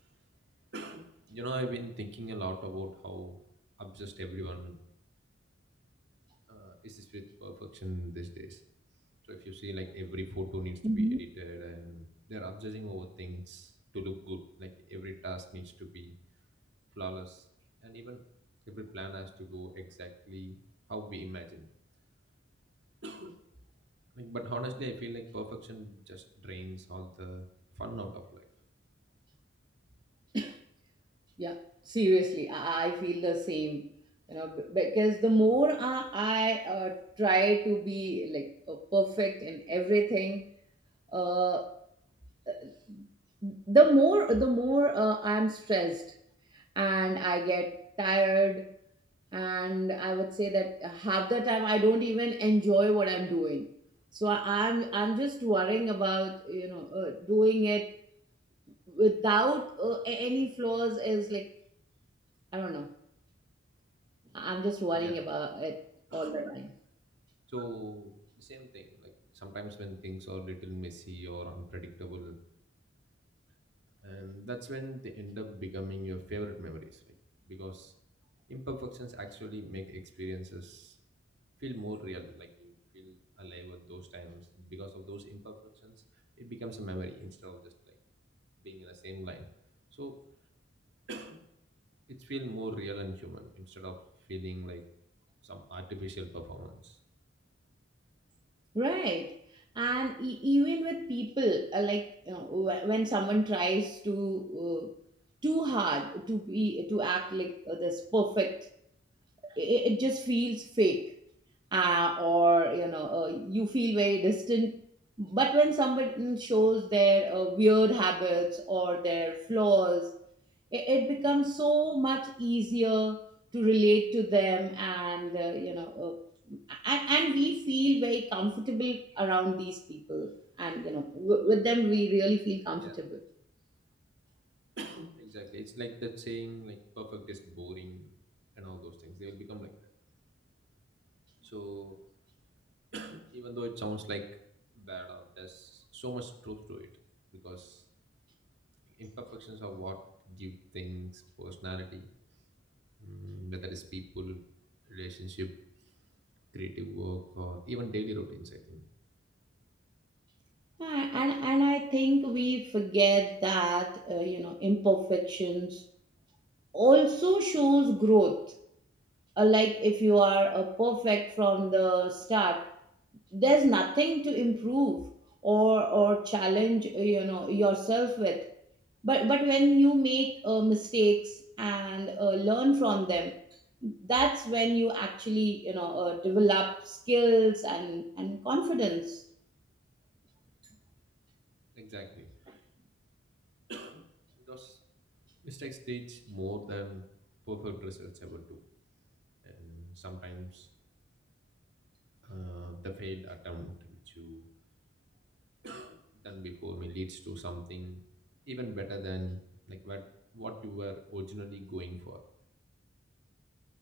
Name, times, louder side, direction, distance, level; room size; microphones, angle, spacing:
voice 1, 0.7-3.4 3.8-4.8 6.5-8.6 9.3-16.1 17.0-17.4 17.8-18.2 18.7-20.6 20.9-21.7 23.0-23.3 24.2-27.5 27.8-28.5 64.9-65.2 66.1-66.4 67.5-68.1 68.4-72.4 74.0-77.1 77.4-77.9 78.5-81.0 81.6-85.9 86.4-88.0 88.6-89.5 90.0-90.2 91.1-91.4 92.1-94.0 94.3-94.8 95.4-97.0 132.7-132.9 134.8-138.1 138.6-139.8 141.4-142.0 142.9-144.3 144.7-146.9 147.4-147.8 149.0-150.0 150.3-152.1 153.0-154.4 154.9-155.5 156.5-158.8 191.8-192.3 193.7-194.1 194.5-194.8 195.4-197.0 197.5-198.6 199.4-200.7 202.2-204.5 205.6-208.0 208.5-210.1 210.3-212.2, right 1 dB, 65° right, 2.0 m, -41 dB
voice 2, 10.8-11.2 30.3-30.6 31.4-31.6 31.9-33.9 34.3-40.5 41.1-41.7 42.5-43.1 43.4-46.0 46.8-48.7 49.3-53.6 54.1-57.9 58.9-61.4 62.5-62.9 64.3-65.8 66.1-66.7 98.7-99.3 99.8-104.9 105.4-108.6 109.6-111.1 111.7-114.8 115.2-120.1 120.7-123.2 123.5-126.2 126.5-130.3 130.6-133.2 160.8-165.8 166.7-168.4 169.4-172.7 173.3-175.1 175.4-178.5 179.0-183.3 183.8-189.2, right 2 dB, 25° right, 0.7 m, -27 dB
18.5 x 6.8 x 6.4 m
head